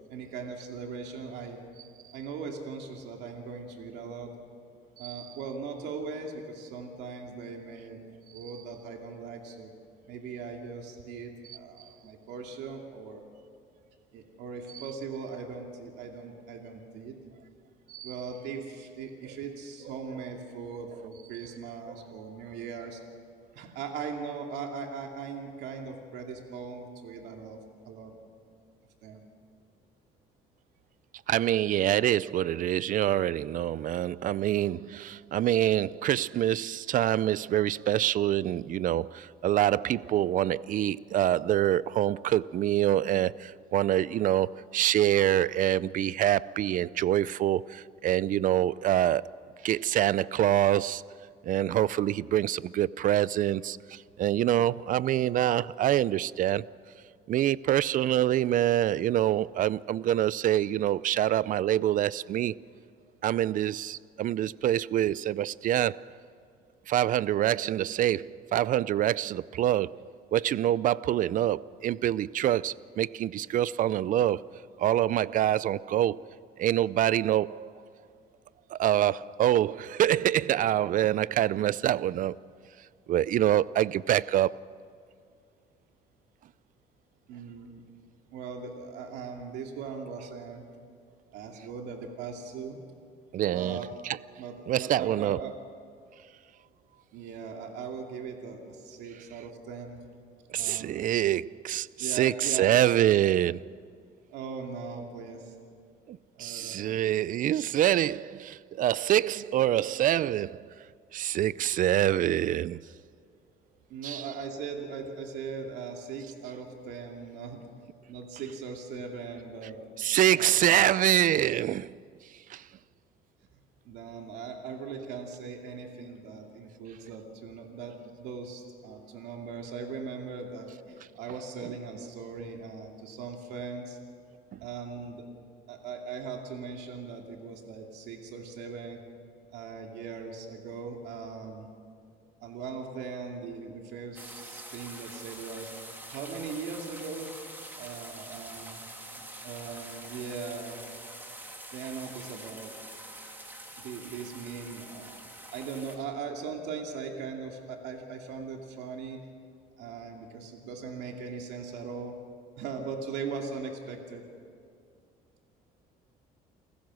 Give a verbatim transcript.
any kind of celebration, I, I'm always conscious that I'm going to eat a lot. Uh, well, not always, because sometimes they make food that I don't like, so maybe I just eat uh, my portion, or or if possible, I don't, eat- I don't, I don't eat. But if if it's homemade food for Christmas or New Year's, I, I know I, I, I- I'm kind of predisposed to eat a lot, a lot of them. I mean, yeah, it is what it is. You already know, man. I mean, I mean, Christmas time is very special, and you know, a lot of people want to eat uh, their home cooked meal and want to, you know, share and be happy and joyful, and you know, uh, get Santa Claus, and hopefully he brings some good presents. And you know, I mean, uh, I understand. Me personally, man, you know, I'm I'm gonna say, you know, shout out my label. That's me. I'm in this I'm in this place with Sebastian. five hundred racks in the safe, five hundred racks to the plug. What you know about pulling up in Billy trucks, making these girls fall in love. All of my guys on go. Ain't nobody no. Uh oh, oh man, I kind of messed that one up. But you know, I get back up. Mm, well, the, uh, um, this one wasn't as good as the past two, Yeah, but but messed but that one I, I, up. yeah, I, I will give it a, a six out of ten. Um, Six, yeah, six, yeah. seven. Oh no, please. Uh, Shit, you said it. A six or a seven? Six, seven. no, I, I said I, I said uh, six out of ten, not not six or seven, but Six, uh, seven. then I, I really can't say anything that includes that two nu- that those uh, two numbers. I remember that I was telling a story uh, to some friends, and I, I I had to mention that it was like six or seven uh, years ago. Um, and one of them, the, the first thing that said was, "How many years ago?" Uh, um, uh, yeah, then I noticed about thi- this meme. Uh, I don't know. I, I sometimes I kind of I, I I found it funny uh, because it doesn't make any sense at all. But today was unexpected.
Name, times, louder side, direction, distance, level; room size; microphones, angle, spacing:
voice 1, 0.1-1.6 2.1-4.3 5.0-8.0 8.3-9.7 10.0-13.3 14.1-17.2 18.0-23.0 23.5-28.2 29.0-29.2 87.3-87.8 88.3-90.7 91.3-92.8 93.5-93.9 94.4-95.5 97.1-100.0 100.5-101.1 102.0-102.9 104.3-105.5 106.3-107.0 113.6-117.6 118.1-119.8 120.3-120.6 123.8-134.0 134.6-135.2 135.7-139.0 139.5-141.7 142.4-145.7 146.1-147.3 147.8-149.0 149.4-150.8 151.7-152.7 153.8-155.2 155.5-159.2 159.8-162.1 162.6-164.2, right 5 dB, 90° right, 2.5 m, -39 dB
voice 2, 31.3-49.2 49.6-51.0 51.4-56.6 57.3-62.6 63.2-66.0 66.9-74.4 74.8-76.2 76.6-77.7 78.7-82.4 83.1-84.6 93.3-93.8 94.7-95.4 100.5-103.7 106.1-110.7 111.1-112.8 114.0-114.2 120.0-121.9 122.5-122.6 134.5-134.6, right 12 dB, 55° right, 0.5 m, -26 dB
sound 1, 144.1-156.0, right 1 dB, 10° right, 3.0 m, -45 dB
29.0 x 15.5 x 6.3 m
cardioid pair, 110°, 17 cm